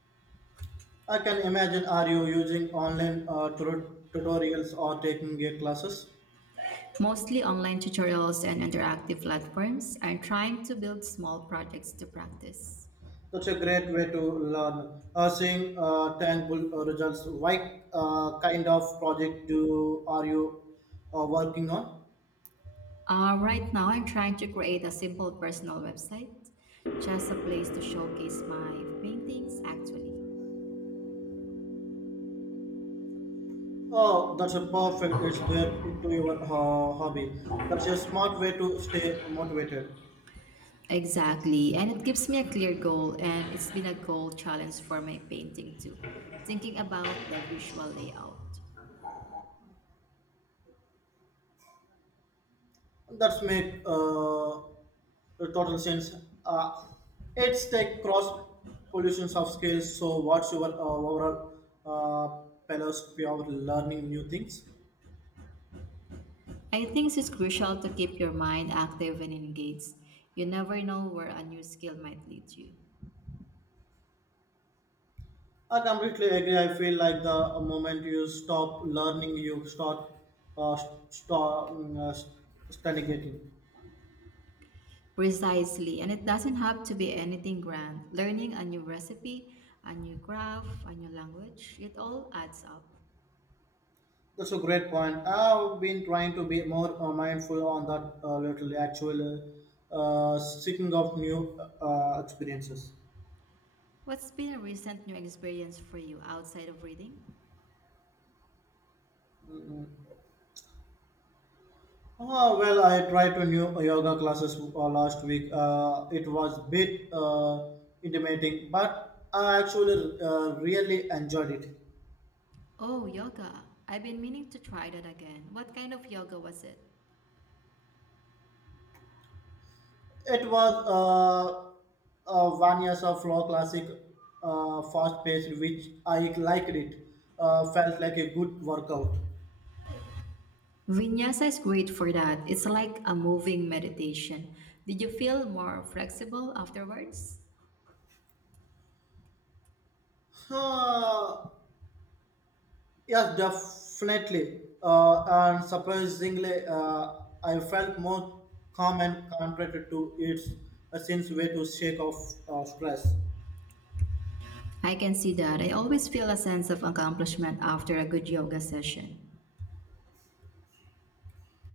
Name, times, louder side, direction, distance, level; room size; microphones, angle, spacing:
voice 1, 1.1-6.0 13.3-20.6 21.1-21.9 33.9-39.9 53.1-54.7 55.4-56.2 56.4-56.9 57.4-58.5 58.9-61.5 61.8-64.6 75.7-80.1 80.6-81.0 81.3-82.3 82.8-83.4 94.4-99.5 99.9-102.9 109.5-109.9 112.2-117.7 118.0-121.7 130.3-131.7 132.3-134.0 134.4-137.0 137.4-139.2 150.3-151.5 153.1-158.4 158.7-160.5 160.9-163.1, right 2 dB, 15° right, 1.2 m, -29 dB
voice 2, 6.5-13.2 13.4-13.7 22.7-26.3 27.0-30.1 35.4-35.8 37.1-38.2 40.3-46.0 46.5-48.4 58.7-59.1 65.1-69.8 70.1-72.8 83.7-83.9 85.2-89.4 89.8-92.8 104.1-107.2 122.8-123.6 123.9-126.7 139.8-140.2 140.9-147.2 163.0-163.2 163.9-169.2, right 3 dB, 75° right, 2.2 m, -32 dB
sound 1, 26.9-37.7, left 1 dB, 55° left, 3.8 m, -38 dB
sound 2, 34.8-49.4, left 1 dB, 35° left, 3.6 m, -42 dB
22.5 x 21.0 x 5.7 m
head